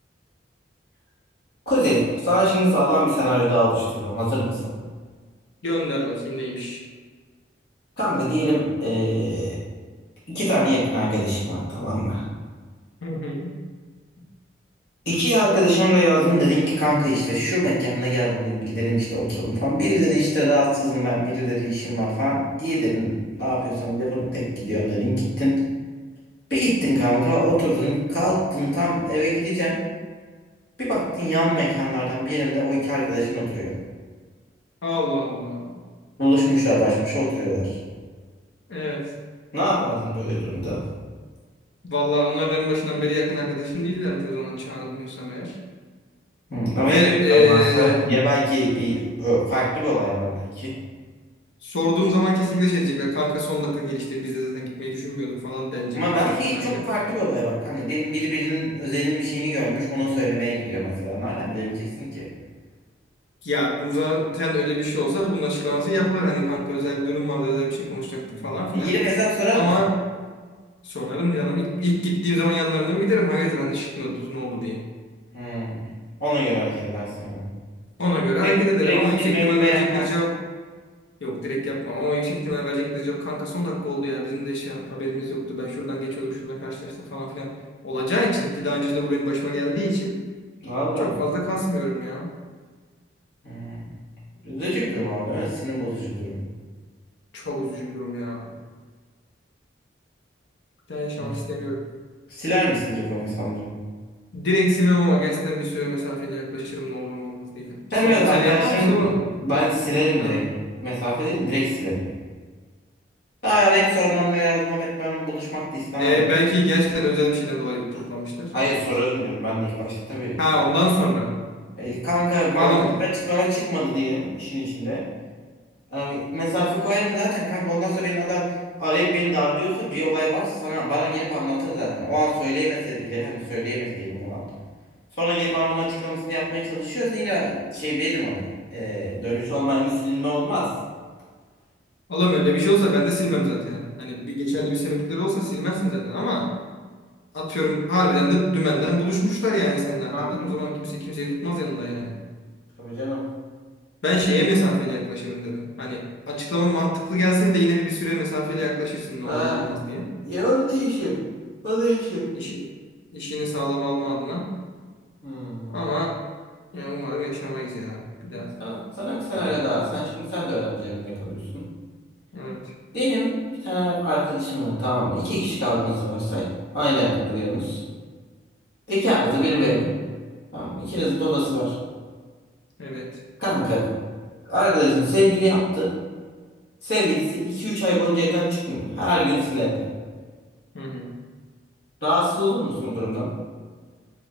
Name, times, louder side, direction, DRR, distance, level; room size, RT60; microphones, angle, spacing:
voice 1, 1.7-4.7 8.0-9.5 10.3-12.2 15.0-25.6 26.5-29.8 30.8-33.7 36.2-37.8 39.5-40.8 46.5-50.7 55.9-62.3 68.3-68.4 68.7-69.7 75.3-75.8 76.2-77.4 78.4-78.5 78.8-80.0 90.6-91.1 93.4-93.8 94.4-96.4 101.2-101.4 102.3-103.7 107.9-109.1 109.4-110.4 110.8-112.0 113.4-116.2 118.5-120.4 121.8-122.7 123.3-125.0 125.9-128.5 128.8-134.4 135.2-140.7 150.1-150.5 152.8-153.2 159.2-159.7 160.2-161.2 161.6-162.3 165.2-165.8 168.6-171.6 172.9-173.3 173.6-176.5 176.7-177.8 178.9-179.8 180.5-181.7 183.4-183.9 184.5-185.9 186.8-189.9 192.0-193.3, equal, 60° left, -9 dB, 1.4 m, -23 dB
voice 2, 5.6-6.8 13.0-13.6 34.8-35.8 38.7-39.1 41.8-45.6 46.9-48.0 51.6-56.0 56.4-56.9 63.4-68.9 69.5-69.9 70.8-74.8 78.0-80.3 81.2-87.5 87.8-90.2 91.0-92.3 97.3-98.5 100.9-101.8 104.3-107.8 108.0-109.2 110.2-110.4 116.0-118.5 120.4-121.3 122.6-122.9 142.1-146.5 147.3-152.1 154.0-160.1 162.3-162.7 163.1-164.5 165.7-166.2 166.7-168.5 169.3-169.9 172.3-172.6 179.5-179.9 182.8-183.1 190.7-191.1, left 1 dB, 80° left, -1 dB, 0.7 m, -24 dB
3.4 x 3.0 x 3.7 m, 1.5 s
head